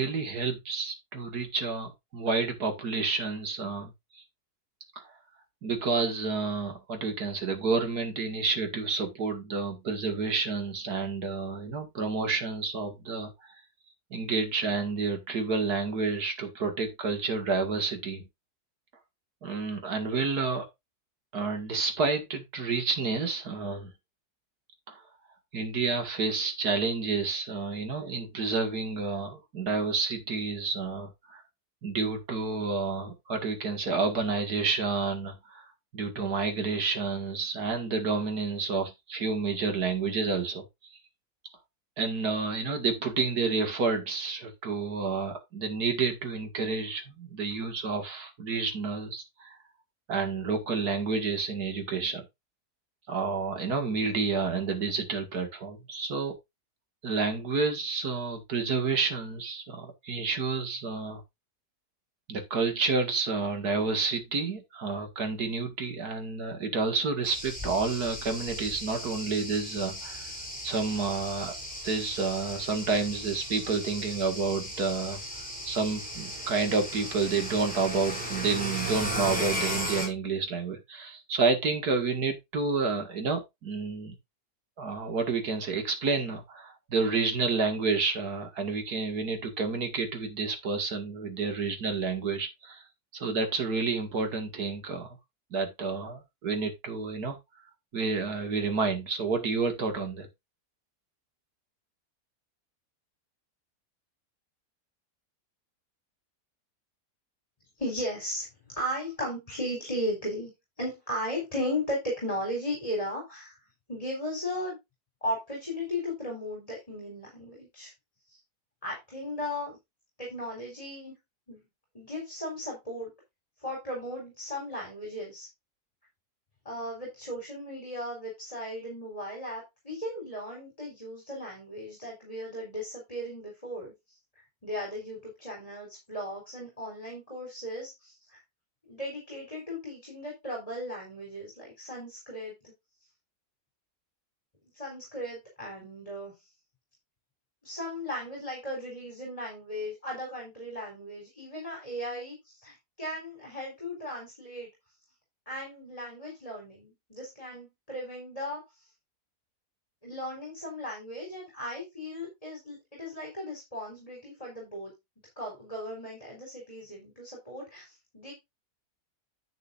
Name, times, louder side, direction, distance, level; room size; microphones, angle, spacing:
voice 1, 0.0-4.2 5.0-5.1 5.6-13.3 14.1-18.2 19.4-20.7 21.3-23.9 24.9-25.0 25.5-31.4 31.8-35.6 35.9-40.6 42.0-49.6 50.1-52.3 53.1-56.4 57.0-61.2 62.3-70.3 70.6-71.5 71.8-75.2 75.6-84.2 84.8-92.8 93.1-95.2 95.5-97.4 97.9-100.3, right 4 dB, 80° right, 2.5 m, -30 dB
sound 1, 67.2-80.1, equal, 5° left, 4.9 m, -36 dB
voice 2, 107.8-113.6 113.9-114.8 115.2-117.9 118.3-118.4 118.8-119.8 120.2-121.1 121.5-121.6 121.9-123.1 123.6-125.5 126.6-134.2 134.6-138.4 138.8-142.7 144.7-146.3 147.6-154.7 155.5-158.9 160.0-164.9 165.4-168.3, left 1 dB, 20° left, 4.1 m, -36 dB
10.5 x 7.8 x 2.6 m
omnidirectional pair, 1.6 m